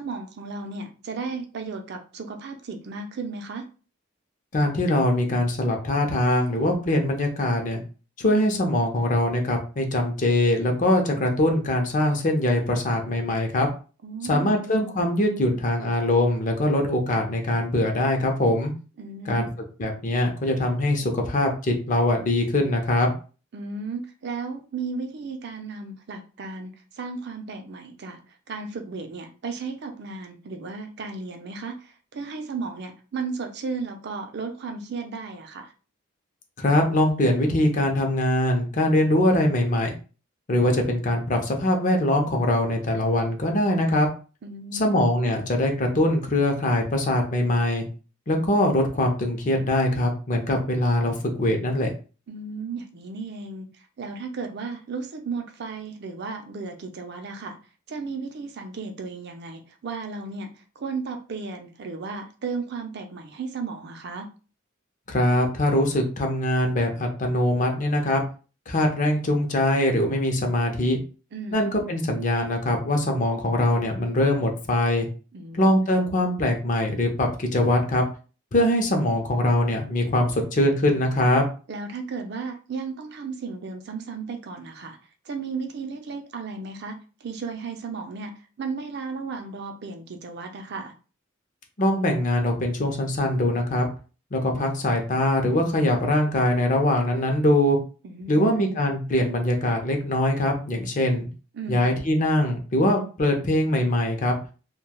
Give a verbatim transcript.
สมองของเราเนี่ยจะได้ประโยชน์กับสุขภาพจิตมากขึ้นไหมคะการที่เรามีการสลับท่าทางหรือว่าเปลี่ยนบรรยากาศเนี่ยช่วยให้สมองของเราเนี่ยครับไม่จำเจแล้วก็จะกระตุ้นการสร้างเส้นใยประสาทใหม่ๆครับอ๋อสามารถเพิ่มความยืดหยุ่นทางอารมณ์แล้วก็ลดโอกาสในการเบื่อได้ครับผมอืการฝึกมแบบเนี้ยก็จะทำให้สุขภาพจิตเราอะดีขึ้นนะครับ อืมแล้วมีวิธีการนำหลักการสร้างความแปลกใหม่จากการฝึกเวทเนี่ยไปใช้กับงานหรือว่าการเรียนไหมคะเพื่อให้สมองเนี่ยมันสดชื่นแล้วก็ลดความเครียดได้อะค่ะครับลองเปลี่ยนวิธีการทำงานการเรียนรู้อะไรใหม่ๆหรือว่าจะเป็นการปรับสภาพแวดล้อมของเราในแต่ละวันก็ได้นะครับอืสมองม เนี่ยจะได้กระตุ้นเครือข่ายประสาทใหม่ๆแล้วก็ลดความตึงเครียดได้ครับเหมือนกับเวลาเราฝึกเวทนั่นแหละ อืมอย่างนี้นี่เองแล้วถ้าเกิดว่ารู้สึกหมดไฟหรือว่าเบื่อกิจวัตรอะค่ะจะมีวิธีสังเกตตัวเองยังไงว่าเราเนี่ยควรปรับเปลี่ยนหรือว่าเติมความแปลกใหม่ให้สมองอะคะครับถ้ารู้สึกทำงานแบบอัตโนมัติเนี่ยนะครับขาดแรงจูงใจหรือไม่มีสมาธิอืมนั่นก็เป็นสัญญาณนะครับว่าสมองของเราเนี่ยมันเริ่มหมดไฟอืลองเติมมความแปลกใหม่หรือปรับกิจวัตรครับเพื่อให้สมองของเราเนี่ยมีความสดชื่นขึ้นนะครับ แล้วถ้าเกิดว่ายังต้องทำสิ่งเดิมซ้ำๆไปก่อนนะคะจะมีวิธีเล็กๆอะไรไหมคะที่ช่วยให้สมองเนี่ยมันไม่ล้าระหว่างรอเปลี่ยนกิจวัตรอะค่ะลองแบ่งงานออกเป็นช่วงสั้นๆดูนะครับแล้วก็พักสายตาหรือว่าขยับร่างกายในระหว่างนั้นๆดูอืหรือว่ามีมการเปลี่ยนบรรยากาศเล็กน้อยครับอย่างเช่นอืม ย้ายที่นั่งหรือว่าเปิดเพลงใหม่ๆครับ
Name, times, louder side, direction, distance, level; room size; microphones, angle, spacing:
voice 1, 0.0-3.7 14.0-14.6 19.0-19.4 23.5-28.2 28.5-35.7 44.4-44.9 52.3-57.6 57.9-60.5 60.8-64.3 71.3-71.7 75.3-75.8 81.7-85.0 85.2-87.0 87.2-90.9 98.0-98.7 101.5-101.9, right 4 dB, 55° right, 0.5 m, -34 dB
voice 2, 4.5-7.8 8.2-13.7 14.2-18.7 19.3-19.5 19.8-23.1 36.6-39.9 40.5-44.1 44.7-47.8 48.3-51.9 65.1-68.2 68.7-71.0 71.5-75.1 75.6-78.0 78.5-81.5 91.8-93.9 94.3-97.8 98.3-101.3 101.7-104.4, left 1 dB, 40° left, 0.6 m, -22 dB
3.1 x 2.2 x 2.2 m
head